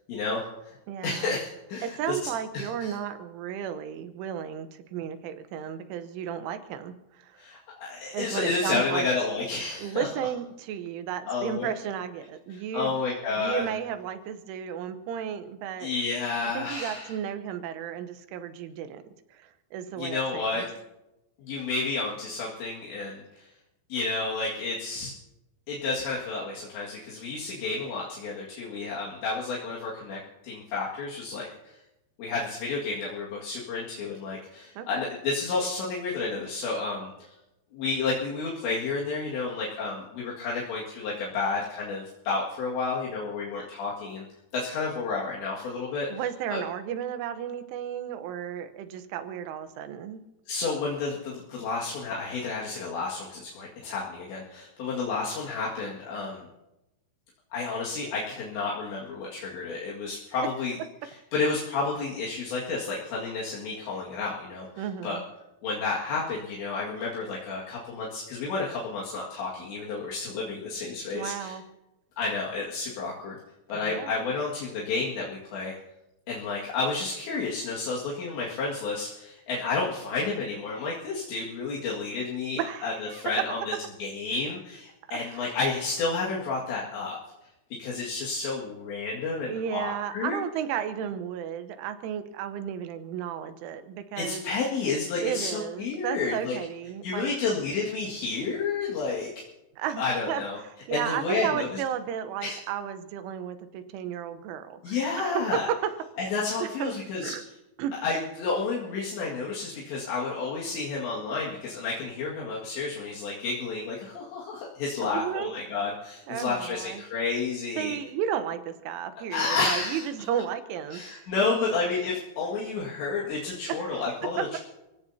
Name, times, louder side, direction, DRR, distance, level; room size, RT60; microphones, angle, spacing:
voice 1, 0.1-0.8 1.0-3.0 7.4-10.1 11.3-11.7 12.5-13.7 15.8-17.1 20.0-20.7 21.4-23.5 23.9-25.1 25.7-31.8 32.2-37.1 37.7-44.3 44.5-46.1 46.5-46.6 50.5-56.5 57.5-60.8 61.0-65.2 65.6-71.6 72.2-73.4 73.7-75.8 76.3-83.7 84.0-87.2 87.8-90.4 94.2-96.6 97.0-99.3 100.0-100.6 100.9-101.8 102.4-102.6 104.8-105.7 106.2-107.3 108.0-118.0 119.3-120.1 120.9-124.6, left 4 dB, 70° left, -5 dB, 4.2 m, -31 dB
voice 2, 0.9-1.4 1.8-7.4 8.1-9.1 9.8-12.9 13.4-15.9 16.6-19.0 19.3-20.6 34.8-35.0 46.1-50.2 64.8-65.2 71.1-71.6 73.7-74.2 82.6-83.2 85.1-85.4 89.5-94.5 95.2-97.3 99.8-106.3 106.6-107.4 107.8-107.9 115.1-115.5 116.3-117.0 117.8-121.7 123.7-124.1 124.4-124.6, right 9 dB, 85° right, 9 dB, 3.5 m, -33 dB
30.0 x 17.0 x 2.8 m, 0.95 s
omnidirectional pair, 5.5 m